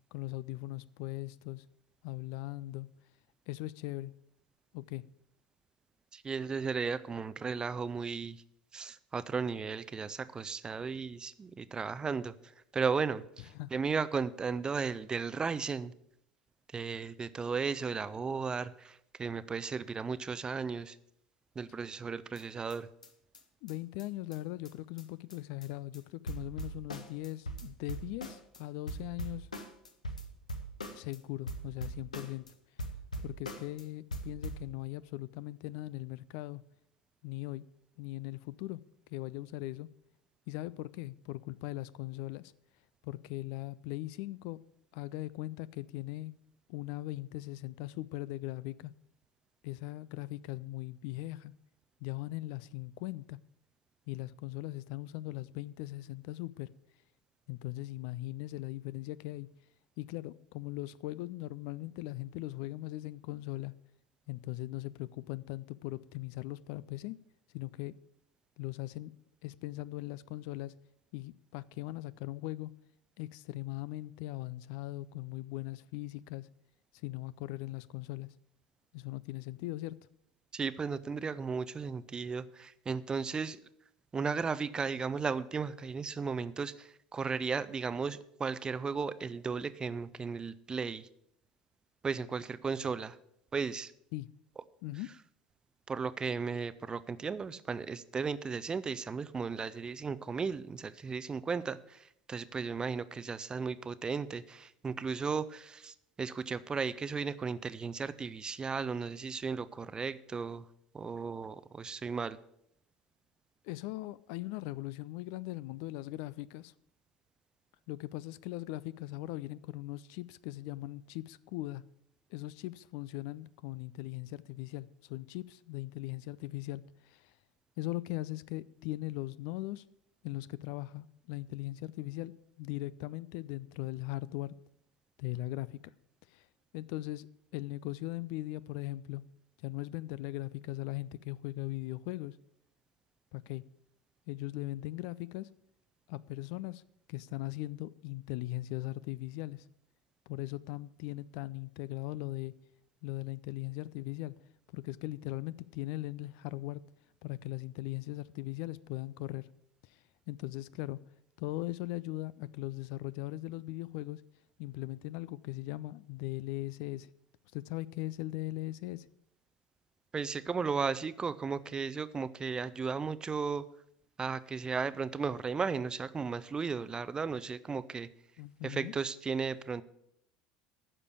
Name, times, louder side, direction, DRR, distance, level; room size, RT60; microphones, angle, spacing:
voice 1, 0.1-1.7 2.0-3.0 3.5-4.2 4.7-5.0 13.6-13.7 23.6-29.5 30.9-32.5 33.2-36.6 37.2-37.7 38.0-38.8 39.1-39.9 40.5-42.5 43.0-44.6 44.9-46.3 46.7-48.9 49.6-51.5 52.0-53.4 54.1-56.7 57.5-59.5 60.0-63.8 64.3-67.2 67.5-68.0 68.6-69.1 69.4-70.7 71.1-72.7 73.2-76.5 77.0-78.4 78.9-80.0 94.1-94.3 94.8-95.1 113.6-116.7 117.9-121.8 122.3-127.3 127.8-129.8 130.2-132.3 132.6-134.5 135.2-135.8 136.3-136.5 136.7-137.3 137.5-139.2 139.6-142.4 143.3-143.6 144.3-145.5 146.1-146.8 147.1-149.7 150.3-152.6 153.0-154.3 154.7-156.8 157.2-159.5 159.9-160.0 160.3-161.0 161.4-164.2 164.6-167.1 167.5-169.1 178.4-178.9, left 17 dB, 55° left, 19 dB, 0.4 m, -39 dB
voice 2, 6.1-8.4 8.7-12.3 12.7-15.9 16.7-21.0 21.6-22.9 80.5-83.6 84.1-91.1 92.0-93.2 93.5-93.9 95.9-110.7 110.9-112.4 170.1-173.6 174.2-178.1 178.6-179.8, right 5 dB, 20° right, 16 dB, 0.6 m, -35 dB
sound 1, 22.4-22.5 22.7-22.8 23.0-23.1 23.3-23.4 23.7-23.8 24.0-24.1 24.3-24.4 24.6-24.7 25.0-25.1 25.3-25.7 25.9-26.0 26.3-28.6 28.9-31.2 31.5-32.5 32.8-33.8 34.1-34.7, right 1 dB, 80° left, 1.0 m, -41 dB
9.9 x 6.7 x 8.4 m, 0.75 s
figure-of-eight pair, 70°, 4 cm